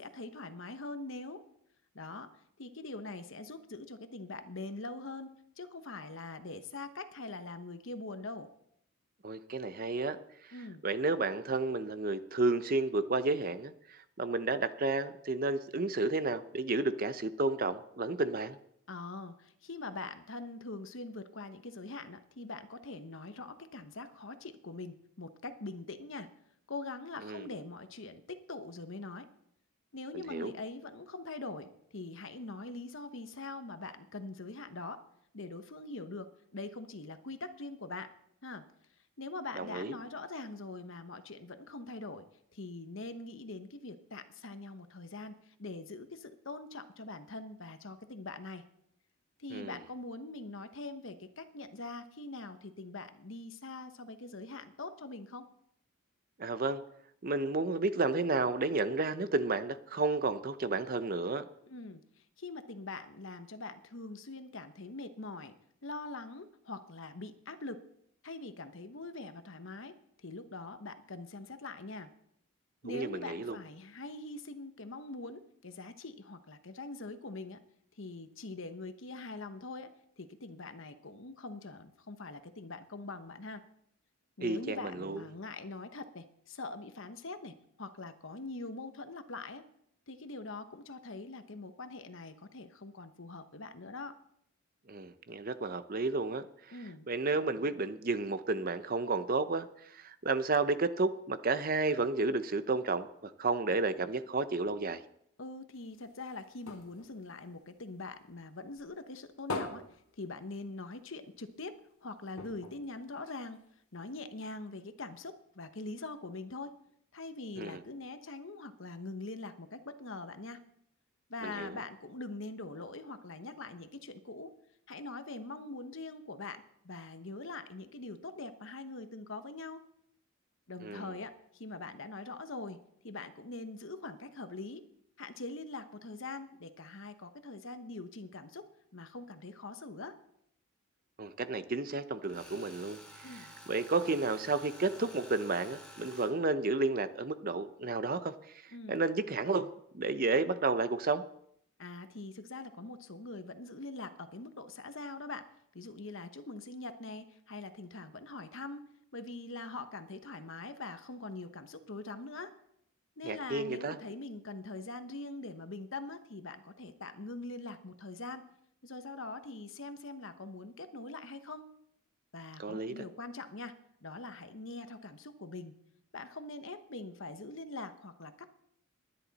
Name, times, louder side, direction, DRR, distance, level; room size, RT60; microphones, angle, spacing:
voice 1, 0.0-1.4 1.9-2.3 2.6-8.5 10.5-10.8 18.9-26.3 26.7-29.3 29.9-35.0 35.3-38.1 38.4-38.6 39.2-42.2 42.5-48.6 49.4-55.5 61.7-62.0 62.4-65.5 65.8-67.8 68.2-72.1 72.8-77.6 78.0-83.6 84.4-89.6 90.1-94.1 96.7-97.1 105.4-113.6 113.9-116.7 117.1-120.6 121.3-124.5 124.9-129.8 130.7-132.8 133.0-134.8 135.2-138.7 138.9-140.2 143.2-143.5 148.7-149.1 151.8-155.4 155.7-158.9 159.1-162.5 163.2-168.4 168.8-171.7 172.3-173.7 174.0-175.7 176.1-178.5, left 3 dB, 60° left, 10 dB, 1.0 m, -43 dB
voice 2, 9.2-10.2 10.4-10.5 10.8-18.6 27.2-27.5 30.1-30.5 39.6-39.9 49.5-49.7 56.4-56.8 57.2-61.5 72.8-73.6 84.4-85.2 94.9-96.8 97.1-105.0 117.6-117.8 121.4-121.7 130.8-131.1 141.2-143.3 143.7-148.3 148.6-151.2 163.2-164.0 172.6-172.9, right 3 dB, 40° right, 12 dB, 0.7 m, -32 dB
sound 1, 105.7-108.4 108.8-111.0 111.3-111.5 111.7-111.9 112.3-113.8 114.5-114.6, left 2 dB, 80° left, 1.9 m, -43 dB
Tools, 142.2-146.3, equal, 5° left, 3.8 m, -52 dB
20.0 x 11.0 x 4.1 m, 0.70 s
head